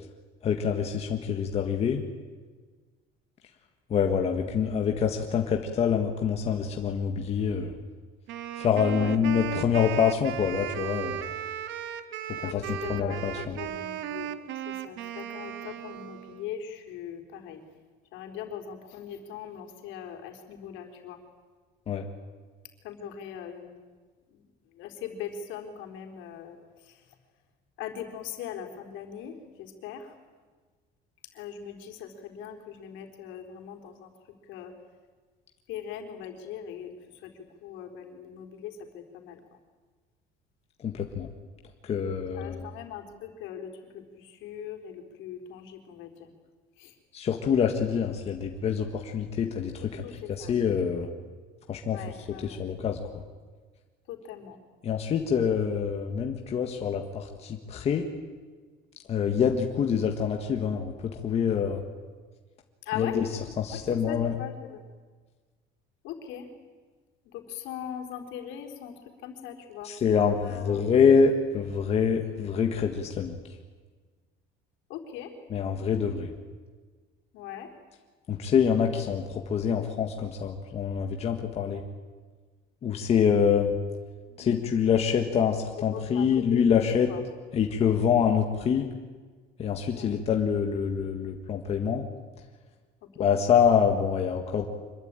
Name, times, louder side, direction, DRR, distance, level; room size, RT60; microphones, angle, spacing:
voice 1, 0.4-2.0 3.9-7.7 8.6-11.3 12.4-12.6 12.9-13.6 21.9-22.0 40.8-41.3 41.8-42.6 47.1-50.0 50.4-51.1 51.7-52.0 52.6-53.0 54.8-58.1 59.1-61.8 63.0-63.2 63.6-64.3 69.8-73.4 75.5-76.3 78.3-81.8 82.8-83.7 84.4-87.1 87.5-88.9 89.6-92.0 93.2-94.7, left 7 dB, 30° left, 3 dB, 1.6 m, -25 dB
Wind instrument woodwind instrument, 8.3-16.4, right 10 dB, 65° right, 1.5 m, -36 dB
voice 2, 12.4-14.3 14.5-17.6 18.1-21.2 22.8-23.9 24.3-27.2 27.8-30.1 31.3-34.7 35.7-39.6 42.3-46.3 46.8-47.0 49.8-50.5 51.9-52.6 54.1-54.6 62.8-63.2 63.7-64.8 66.0-66.5 67.2-69.9 70.4-70.8 74.9-75.3 77.3-77.7 84.3-84.6 85.8-87.2 89.9-90.2 93.0-93.3, left 9 dB, 70° left, 3 dB, 4.1 m, -41 dB
25.5 x 22.0 x 9.1 m, 1.4 s
cardioid pair, 175°, 21 cm